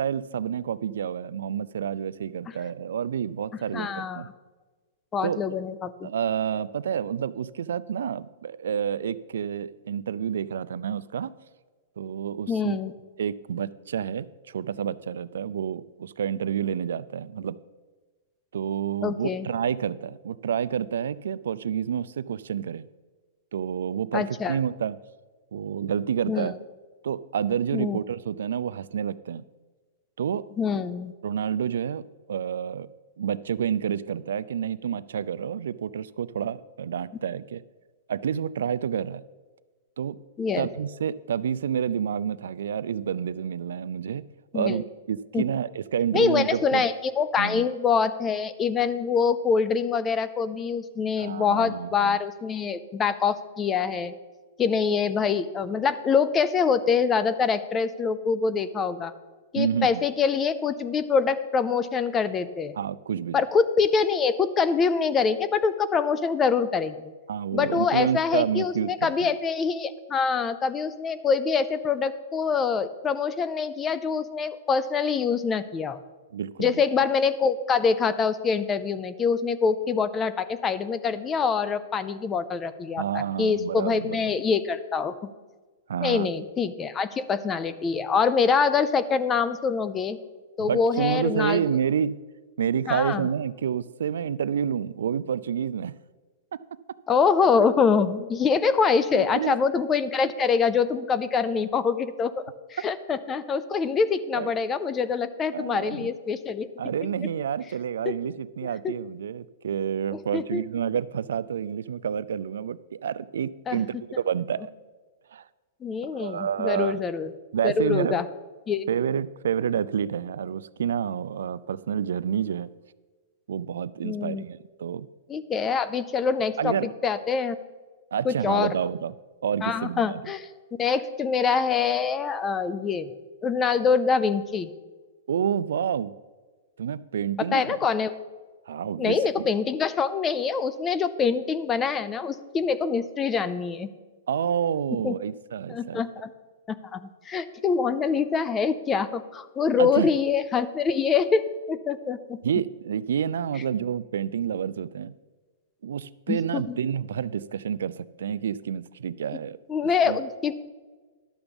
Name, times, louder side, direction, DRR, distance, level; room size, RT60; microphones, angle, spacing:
voice 1, 0.0-4.3 5.2-5.4 6.0-11.3 12.0-12.8 13.2-17.6 18.5-22.9 23.5-25.0 25.5-26.5 27.0-29.4 30.2-30.4 31.2-32.0 32.3-32.9 33.2-37.6 38.1-39.2 40.0-40.2 40.6-44.3 44.5-46.8 47.4-47.7 51.2-52.2 59.6-60.0 62.8-63.4 67.3-69.3 76.3-76.8 83.0-84.3 85.9-86.3 90.6-92.2 92.6-95.9 96.5-96.6 97.6-97.7 99.1-99.5 104.3-104.5 105.5-106.1 106.8-114.7 115.3-115.4 116.1-117.0 117.5-118.2 118.9-122.7 123.5-125.1 126.6-126.9 128.1-129.1 129.4-130.2 135.3-136.1 136.8-137.7 138.7-139.5 144.3-146.0 149.8-150.1 152.4-155.1 155.8-159.6 160.1-160.2, right 8 dB, 90° right, 17 dB, 0.3 m, -29 dB
voice 2, 3.7-4.3 5.1-6.1 12.5-12.9 19.0-19.5 24.1-24.6 26.3-26.5 27.7-28.0 30.6-31.1 40.4-40.7 44.5-44.8 45.3-45.4 46.1-54.1 54.6-59.1 59.5-62.7 63.3-67.0 67.5-76.0 76.6-85.1 86.0-90.2 90.6-91.6 92.9-93.3 97.1-102.3 102.7-106.7 108.8-108.9 110.1-110.6 113.7-113.8 115.8-117.3 117.6-118.3 118.7-118.9 124.0-124.4 125.3-127.6 128.2-128.7 129.6-130.5 130.8-133.1 133.4-134.7 137.5-138.1 139.0-143.9 145.0-145.1 145.7-146.3 146.7-147.0 147.3-152.4 156.3-156.8 159.7-160.6, left 5 dB, 15° left, 14 dB, 0.4 m, -25 dB
11.5 x 7.0 x 5.2 m, 1.3 s
hypercardioid pair, 160°, 0 cm